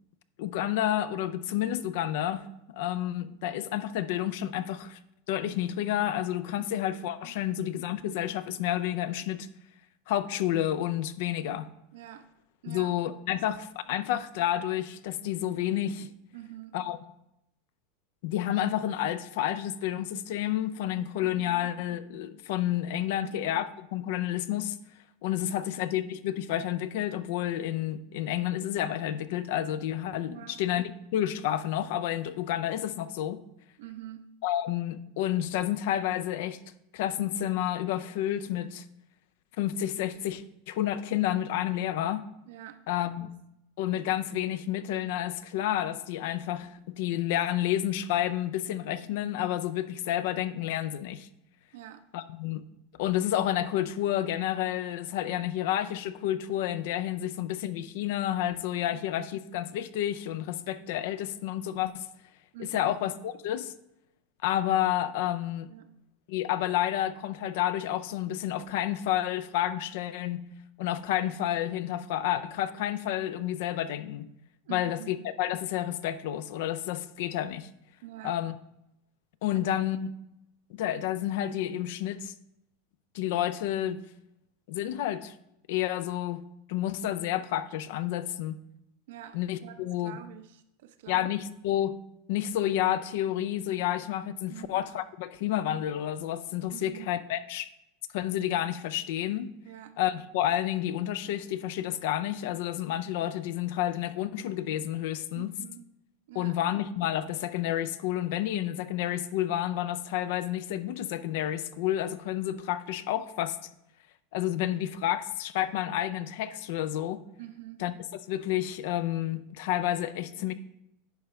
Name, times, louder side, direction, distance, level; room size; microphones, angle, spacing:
voice 1, 0.4-5.0 5.3-9.5 10.1-11.7 12.6-16.1 16.7-17.0 18.2-24.8 25.2-33.4 34.4-36.6 36.9-38.8 39.6-42.2 42.9-43.3 43.8-51.3 52.1-52.6 53.0-62.1 62.6-63.7 64.4-65.7 66.3-70.5 70.8-74.3 74.7-77.7 78.2-78.5 79.4-80.1 80.7-82.3 83.1-84.0 84.7-85.3 85.7-86.4 86.7-88.6 89.3-90.2 91.1-92.0 92.3-97.7 98.1-99.5 100.0-105.5 106.3-113.6 114.3-117.2 117.8-117.9 118.3-120.5, left 12 dB, 65° left, 0.4 m, -30 dB
voice 2, 11.9-12.2 12.6-12.9 16.3-16.8 21.2-21.6 23.0-23.3 25.5-25.7 30.3-30.6 33.8-34.3 42.5-42.8 43.2-43.3 51.7-52.0 58.9-59.0 62.5-62.9 65.7-65.9 74.7-75.2 78.0-78.4 79.5-79.6 89.1-91.3 94.5-94.7 96.7-97.1 99.6-99.9 105.3-105.9 106.3-106.6 117.4-117.8, right 13 dB, 75° right, 0.7 m, -45 dB
10.5 x 4.9 x 3.2 m
supercardioid pair, 140°, 0 cm